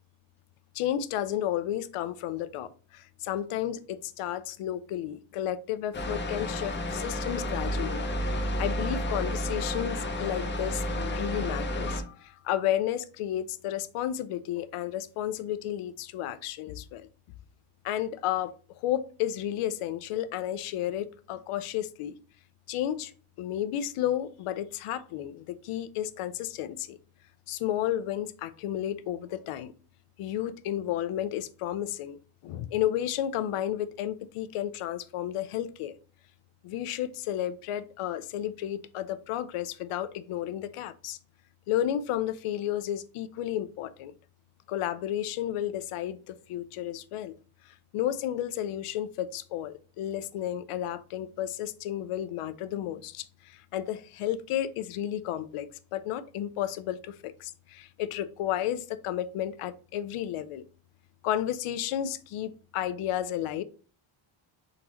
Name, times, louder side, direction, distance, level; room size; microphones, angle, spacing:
voice 1, 0.7-8.0 8.4-17.1 17.8-22.2 22.7-23.1 23.4-27.0 27.5-29.7 30.2-32.2 32.4-35.9 36.6-41.2 41.7-44.1 44.7-47.3 47.7-60.6 61.2-63.6, left 11 dB, 85° left, 0.6 m, -32 dB
sound 1, 5.9-12.0, left 1 dB, 25° left, 0.6 m, -31 dB
4.6 x 3.9 x 2.9 m
cardioid pair, 165°, 49 cm